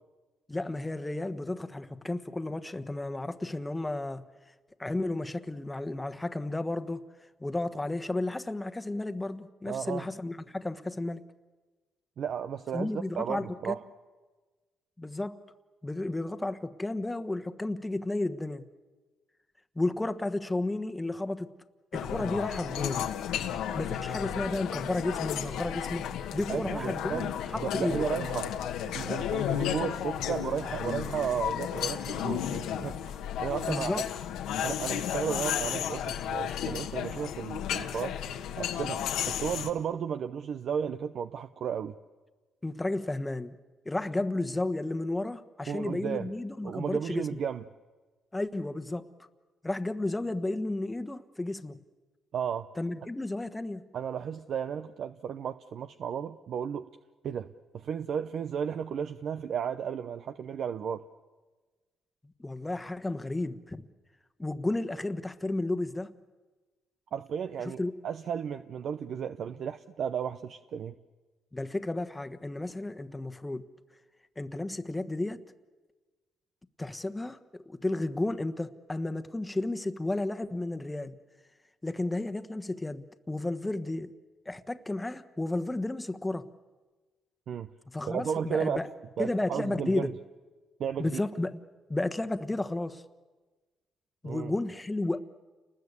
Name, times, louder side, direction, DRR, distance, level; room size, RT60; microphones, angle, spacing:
voice 1, 0.5-4.2 4.8-7.0 7.4-11.2 12.7-13.7 15.0-15.4 15.8-18.6 19.7-21.5 21.9-23.0 23.7-26.1 26.3-28.0 33.6-34.0 42.6-43.6 43.8-47.4 48.3-49.1 49.6-51.8 52.8-53.9 62.4-63.9 64.4-66.1 67.6-67.9 71.5-73.6 74.4-75.4 76.8-81.2 81.8-84.1 84.4-86.5 87.9-88.9 89.2-90.1 91.0-91.6 91.9-93.0 94.2-95.2, left 2 dB, 15° left, 10 dB, 1.2 m, -32 dB
voice 2, 9.6-10.0 12.2-13.8 26.5-27.3 27.6-28.5 28.9-34.0 34.6-38.2 38.6-41.9 45.7-46.3 46.6-47.6 52.3-52.7 53.9-56.9 57.2-61.0 67.1-70.9 87.5-87.7 88.1-88.8 89.2-90.1 90.8-91.2 94.2-94.5, right 8 dB, 65° right, 10 dB, 0.7 m, -34 dB
sound 1, 21.9-39.7, left 10 dB, 90° left, 1.4 m, -33 dB
29.5 x 20.5 x 8.2 m, 1.3 s
cardioid pair, 90°, 0 cm